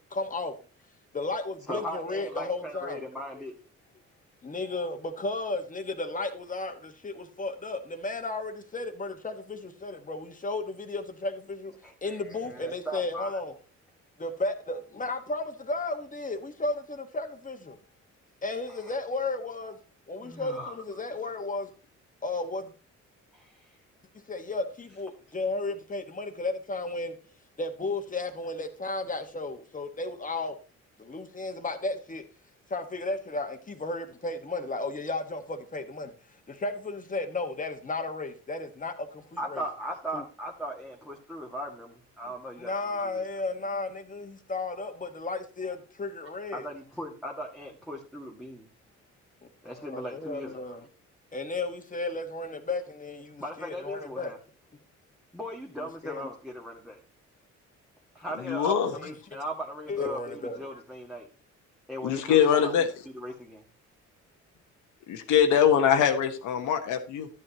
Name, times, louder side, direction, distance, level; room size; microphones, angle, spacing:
voice 1, 0.1-0.5 1.1-3.0 3.3-3.4 4.4-11.7 12.0-13.5 14.2-17.8 18.4-19.8 20.1-21.7 22.2-22.7 24.3-27.2 27.6-30.6 31.0-32.2 32.7-36.1 36.5-39.6 40.1-40.2 42.6-46.7 49.4-50.8 51.3-54.3 55.8-56.3 58.9-59.1 59.9-60.7, left 2 dB, 25° left, 1.4 m, -34 dB
voice 2, 1.7-3.5 11.8-13.4 18.7-18.9 20.2-20.8 23.3-23.8 39.4-43.2 46.5-48.7 49.6-50.8 53.4-54.4 55.3-57.0 58.1-61.3 61.9-62.7 63.0-63.6, equal, ahead, 1.5 m, -38 dB
voice 3, 58.5-58.9 62.0-62.9 65.1-67.3, left 8 dB, 85° left, 1.2 m, -23 dB
12.0 x 7.8 x 2.9 m
cardioid pair, 90°, 30 cm